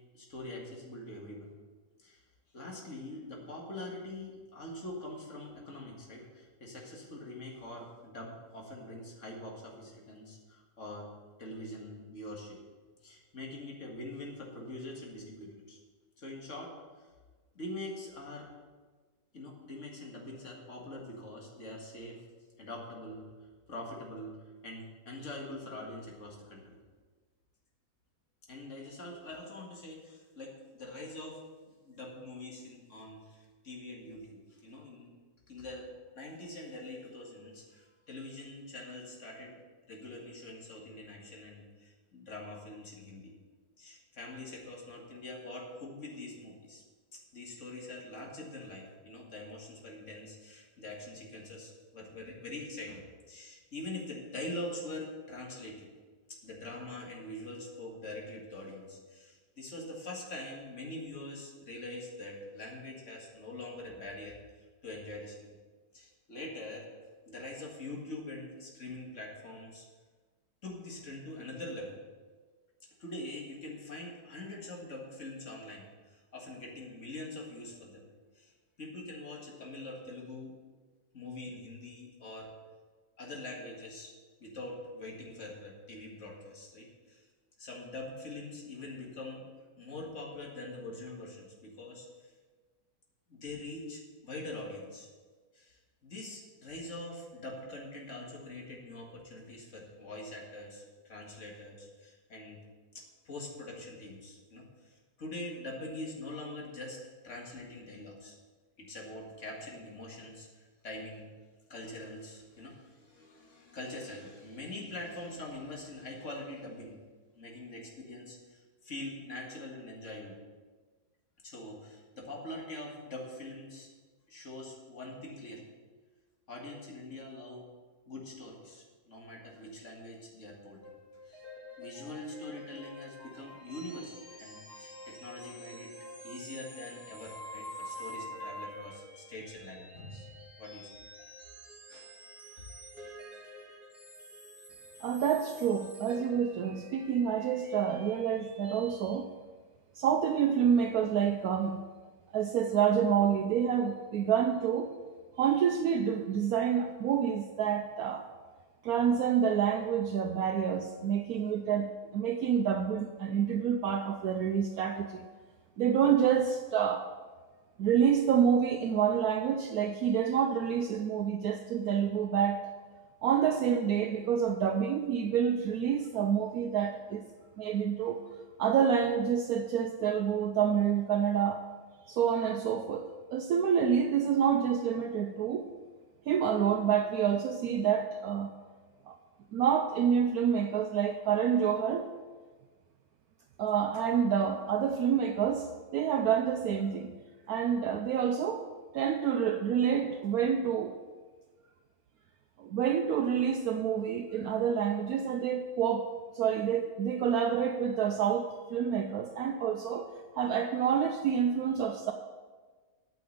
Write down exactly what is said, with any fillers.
story accessible to everyone. Lastly, the popularity also comes from economics, right? A successful remake or dub often brings high box office returns or television viewership, making it a win-win for producers and distributors. So, in short, remakes are, you know, remakes and dubbings are popular because they are safe, adaptable, profitable, and enjoyable for audience across the country. And I just also, I also want to say like the rise of dub movies in on T V and YouTube. You know, in, in the nineties and early two thousands, television channels started regularly showing South Indian action and drama films in Hindi. Families across North India got hooked with these movies. These stories are larger than life. You know, the emotions were intense, the action sequences were very, very exciting. Even if the dialogues were translated, the drama and visuals spoke directly to the audience. This was the first time many viewers realized that language has no longer a barrier to enjoy the cinema. Later, the rise of YouTube and streaming platforms took this trend to another level. Today, you can find hundreds of dubbed films online, often getting millions of views for them. People can watch a Tamil or Telugu movie in Hindi or other languages without waiting for a T V broadcast, right? Some dubbed films even become more popular than the original versions because they reach wider audience. This rise of dubbed content also created new opportunities for voice actors, translators, and post-production teams. You know, today dubbing is no longer just translating dialogues; it's about capturing emotions, timing, culturals, you know, culture side. Many platforms now invest in high quality dubbing, making the experience feel natural and enjoyable. So, the popularity of dubbed films shows one thing clearly. Audience in India love good stories, no matter which language they are told in. Visual storytelling has become universal and technology made it easier than ever, right, for stories to travel across states and languages. What do you say? Uh, that's true. As you were uh, speaking, I just uh, realized that also South Indian filmmakers like um, S S. Rajamouli, they have begun to consciously de- design movies that uh, transcend the language uh, barriers, making it an, making dubbing an integral part of their release strategy. They don't just uh, release the movie in one language. Like he does not release his movie just in Telugu, but on the same day, because of dubbing, he will release a movie that is made into other languages such as Telugu, Tamil, Kannada, so on and so forth. Uh, similarly, this is not just limited to him alone, but we also see that uh, North Indian filmmakers like Karan Johar uh, and uh, other filmmakers, they have done the same thing, and uh, they also tend to re- relate when to when to release the movie in other languages, and they co- sorry they, they collaborate with the South filmmakers and also have acknowledged the influence of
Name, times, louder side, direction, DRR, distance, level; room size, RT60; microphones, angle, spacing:
voice 1, 0.1-1.5 2.0-2.2 2.5-11.1 11.4-12.6 13.0-15.8 16.2-16.7 17.5-18.5 19.3-22.2 22.6-23.3 23.7-26.8 28.5-35.1 35.5-39.6 39.9-43.4 43.8-46.8 47.1-55.9 56.3-65.6 65.9-66.9 67.3-69.9 70.6-72.0 73.0-78.1 78.3-78.5 78.8-80.5 81.1-82.5 83.2-84.1 84.4-87.3 87.6-89.5 89.8-92.3 93.3-95.1 95.5-102.7 102.9-108.4 108.8-111.3 111.7-117.0 117.4-120.4 121.4-123.9 124.3-125.6 126.5-127.7 128.1-130.8 131.3-131.4 131.8-135.9 136.2-140.3 140.6-140.9 141.9-142.1, left 2 dB, 50° left, -1 dB, 2.2 m, -44 dB
sound 1, 130.8-139.0, left 1 dB, 25° left, 0.5 m, -47 dB
sound 2, 131.3-149.1, equal, ahead, 2.5 m, -52 dB
voice 2, 145.0-149.3 150.0-151.8 152.3-154.9 155.4-158.3 158.8-165.3 165.8-167.1 167.8-172.6 173.2-177.2 177.6-178.2 178.6-181.6 182.1-185.7 186.3-188.5 189.1-189.2 189.5-192.1 193.6-197.1 197.5-198.7 198.9-201.0 202.6-206.1 206.3-210.1 210.3-212.1, right 8 dB, 70° right, 6 dB, 1.0 m, -28 dB
8.9 x 5.9 x 7.8 m, 1.4 s
omnidirectional pair, 1.7 m